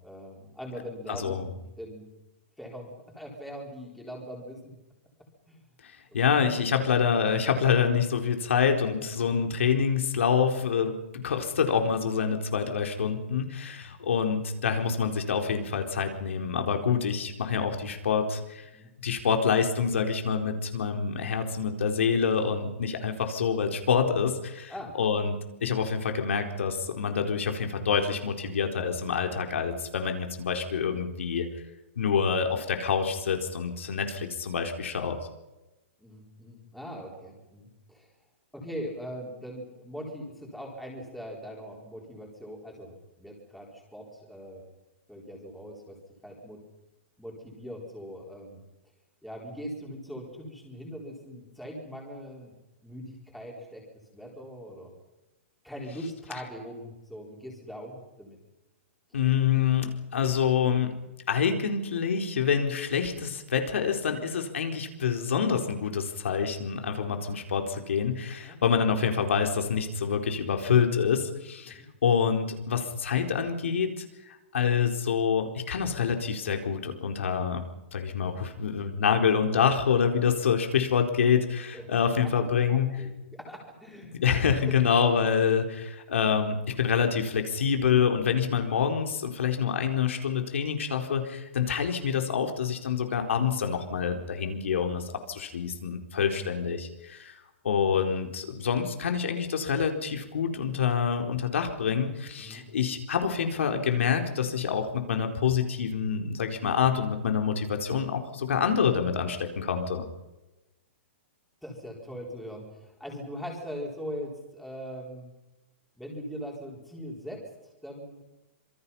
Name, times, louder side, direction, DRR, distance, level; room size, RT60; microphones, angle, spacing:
voice 1, 0.0-2.1 2.6-4.7 5.5-5.6 6.1-6.4 8.8-8.9 18.7-18.9 22.6-22.8 24.7-25.0 32.6-32.8 36.0-38.1 38.5-44.6 45.1-46.6 47.2-48.6 49.2-52.5 52.8-53.8 54.1-54.9 55.6-58.4 59.1-59.2 68.4-68.6 71.6-71.9 81.7-84.2 84.6-84.8 102.4-102.7 111.6-115.3 116.0-118.2, equal, ahead, -2 dB, 4.1 m, -41 dB
voice 2, 1.1-1.4 5.8-18.7 19.0-24.7 25.0-31.5 32.0-35.2 59.1-60.9 61.3-74.0 74.5-77.6 77.9-82.9 84.2-97.4 97.6-110.0, left 7 dB, 75° left, 4 dB, 4.3 m, -26 dB
26.5 x 24.5 x 5.7 m, 1.0 s
hypercardioid pair, 180°, 7 cm